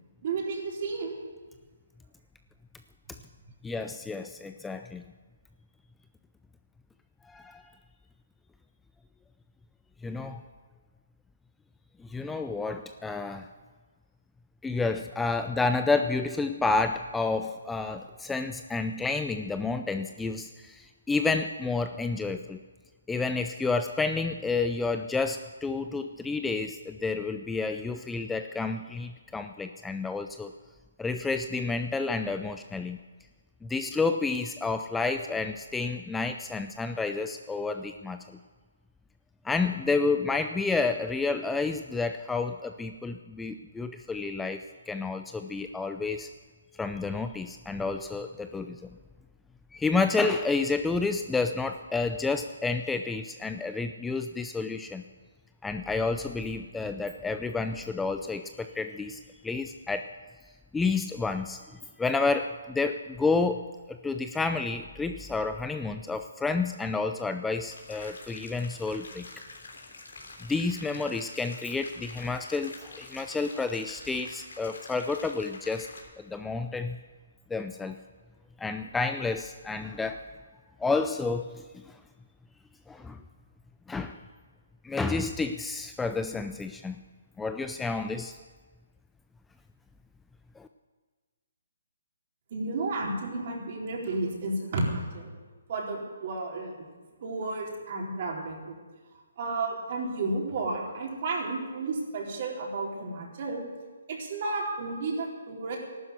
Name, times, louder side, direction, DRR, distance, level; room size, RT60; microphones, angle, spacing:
voice 1, 0.2-1.2 92.5-95.3 95.7-96.7 97.2-98.8 99.4-103.6 104.1-105.8, right 3 dB, 45° right, -1 dB, 4.2 m, -32 dB
voice 2, 3.6-5.0 7.3-7.6 10.0-10.4 12.1-13.5 14.6-22.6 23.1-30.5 31.0-33.0 33.6-38.4 39.4-46.3 46.8-49.0 49.7-55.0 55.6-60.1 60.7-61.6 62.0-63.6 63.9-69.3 70.4-75.9 76.2-77.0 77.5-78.0 78.6-80.2 80.8-81.6 82.9-83.2 83.9-84.2 84.8-87.0 87.4-88.4 90.6-90.7, left 3 dB, 5° left, 8 dB, 0.5 m, -30 dB
sound 1, 67.7-76.0, left 3 dB, 75° left, 3.3 m, -47 dB
14.0 x 12.0 x 8.1 m, 1.4 s
hypercardioid pair, 145°, 0 cm